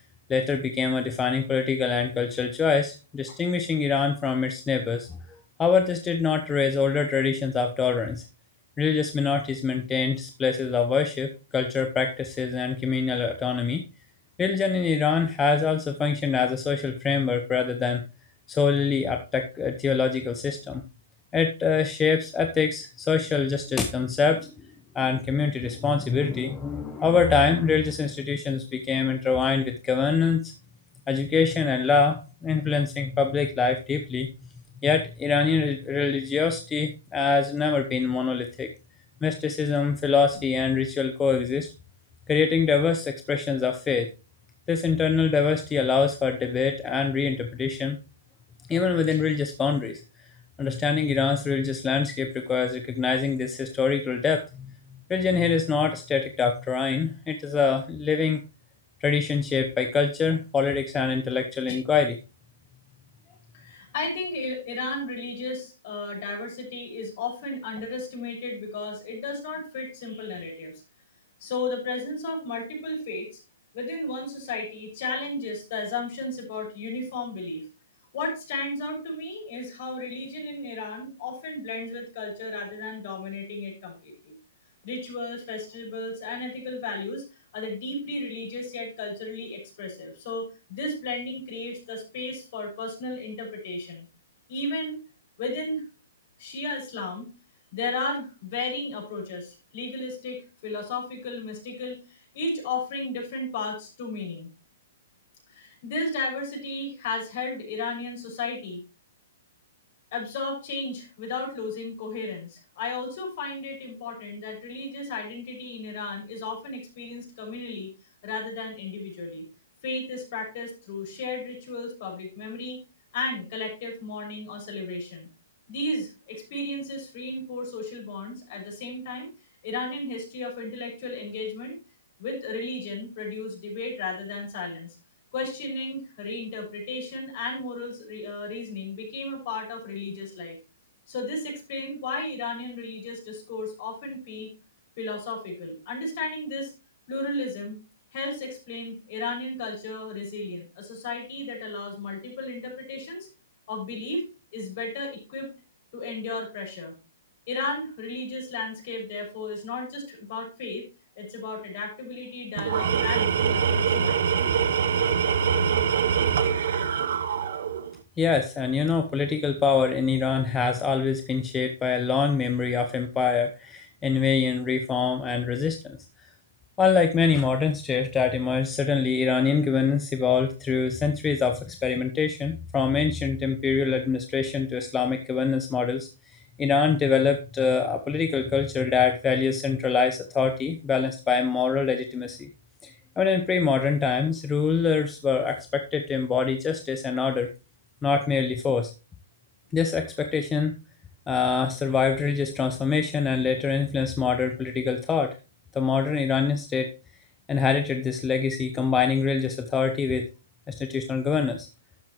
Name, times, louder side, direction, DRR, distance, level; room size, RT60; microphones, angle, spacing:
voice 1, 0.3-8.2 8.8-13.8 14.4-18.0 18.5-20.8 21.3-24.5 24.9-30.5 31.1-34.3 34.8-38.7 39.2-41.7 42.3-44.1 44.7-48.0 48.7-50.0 50.6-54.7 55.1-58.4 59.0-62.1 168.2-176.0 176.8-192.5 192.8-197.5 198.0-198.9 199.7-200.8 201.3-205.4 205.7-206.9 207.5-210.3 210.7-211.7, left 5 dB, 15° left, 5 dB, 0.9 m, -24 dB
voice 2, 63.5-70.7 71.4-73.3 73.7-77.6 78.1-84.3 84.8-87.2 87.5-94.0 94.5-95.0 95.4-95.8 96.4-97.3 97.7-104.5 105.5-108.8 110.1-117.9 118.2-119.4 119.8-122.8 123.1-125.3 125.7-129.3 129.6-131.8 132.2-135.0 135.3-140.6 141.1-144.5 145.0-146.7 147.1-147.8 148.1-153.3 153.7-154.2 154.5-155.5 155.9-156.9 157.5-160.8 161.2-164.4, left 3 dB, 50° left, 0 dB, 6.1 m, -34 dB
Tools, 162.6-167.9, right 7 dB, 65° right, 0.9 m, -24 dB
12.0 x 8.4 x 3.1 m, 0.29 s
hypercardioid pair, 125°, 0 cm